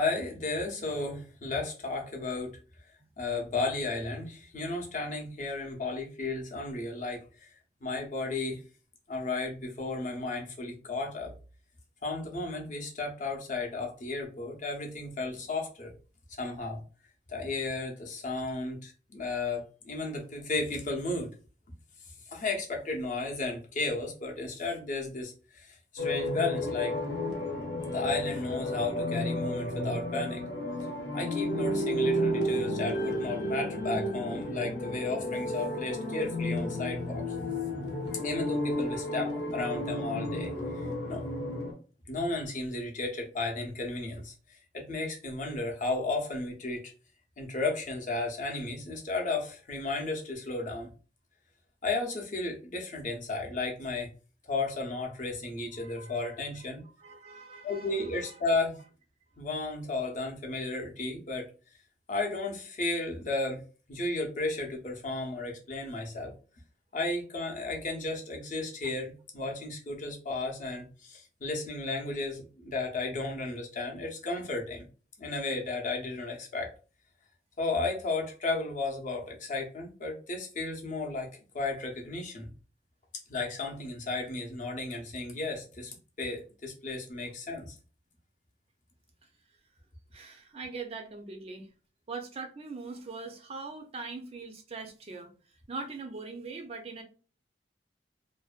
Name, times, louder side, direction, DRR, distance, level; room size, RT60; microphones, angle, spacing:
voice 1, 0.0-2.6 3.2-7.5 7.8-8.6 9.1-11.3 12.0-15.9 16.4-16.8 17.3-21.3 22.3-26.9 27.9-30.4 31.1-37.2 38.2-41.2 42.1-46.8 47.4-50.9 51.8-54.1 54.4-56.8 57.6-58.8 59.4-61.5 62.1-63.6 63.9-66.3 66.9-74.9 75.2-76.7 77.6-81.3 81.5-82.5 83.3-87.8, left 3 dB, 45° left, 1 dB, 0.6 m, -34 dB
sound 1, 26.0-41.7, left 1 dB, 75° left, 0.8 m, -32 dB
voice 2, 55.7-56.7 57.0-58.4 90.1-91.7 92.1-95.3 95.7-97.0, right 4 dB, 35° right, 4 dB, 0.4 m, -42 dB
2.5 x 2.2 x 2.3 m, 0.36 s
head